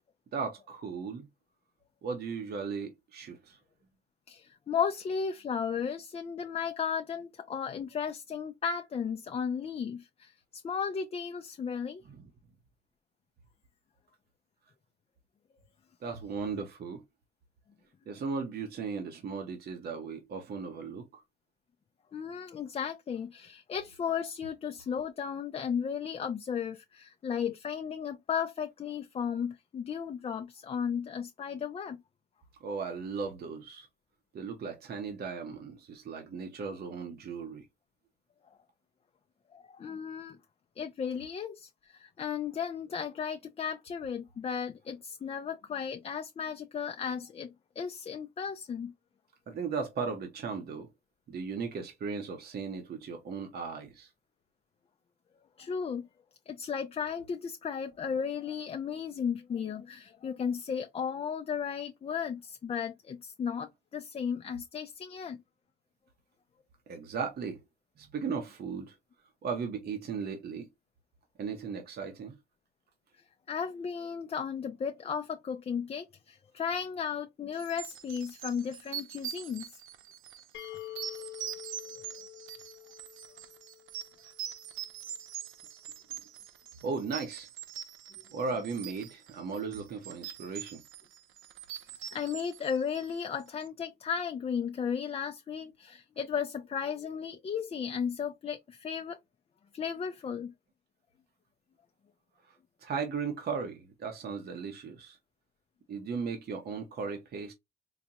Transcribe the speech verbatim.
That's cool. What do you usually shoot? Mostly flowers in the, my garden or interesting patterns on leaf. Small details, really. That's wonderful. There's so much beauty in the small details that we often overlook. Mhm, exactly. It forces you to slow down and really observe, like finding a perfectly formed dewdrops on a spider web. Oh, I love those. They look like tiny diamonds. It's like nature's own jewelry. Mhm, it really is. And then I try to capture it, but it's never quite as magical as it is in person. I think that's part of the charm, though. The unique experience of seeing it with your own eyes. True. It's like trying to describe a really amazing meal. You can say all the right words, but it's not the same as tasting it. Exactly. Speaking of food, what have you been eating lately? Anything exciting? I've been on a bit of a cooking kick, trying out new recipes from different cuisines. Oh, nice. What have you made? I'm always looking for inspiration. I made a really authentic Thai green curry last week. It was surprisingly easy and so pla- favor- flavorful. Thai green curry. That sounds delicious. Did you make your own curry paste?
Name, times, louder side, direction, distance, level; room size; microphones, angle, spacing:
voice 1, 0.3-1.3 2.0-3.6 12.1-12.3 16.0-17.0 18.1-21.2 32.6-33.9 34.3-37.7 49.5-50.9 51.3-54.1 66.9-67.6 68.0-69.0 69.4-70.7 71.4-72.3 86.8-87.5 88.3-90.8 102.5-102.6 102.8-105.2 105.9-107.5, right 5 dB, 55° right, 0.8 m, -36 dB
voice 2, 4.3-12.0 22.1-32.0 39.5-40.4 40.8-48.9 55.6-56.1 56.5-65.4 73.5-79.7 92.1-99.2 99.7-100.5, left 7 dB, 30° left, 0.4 m, -35 dB
sound 1, 77.6-93.4, right 10 dB, 90° right, 0.5 m, -43 dB
sound 2, 80.5-84.3, left 15 dB, 80° left, 0.9 m, -46 dB
3.9 x 2.1 x 2.8 m
cardioid pair, 90°, 20 cm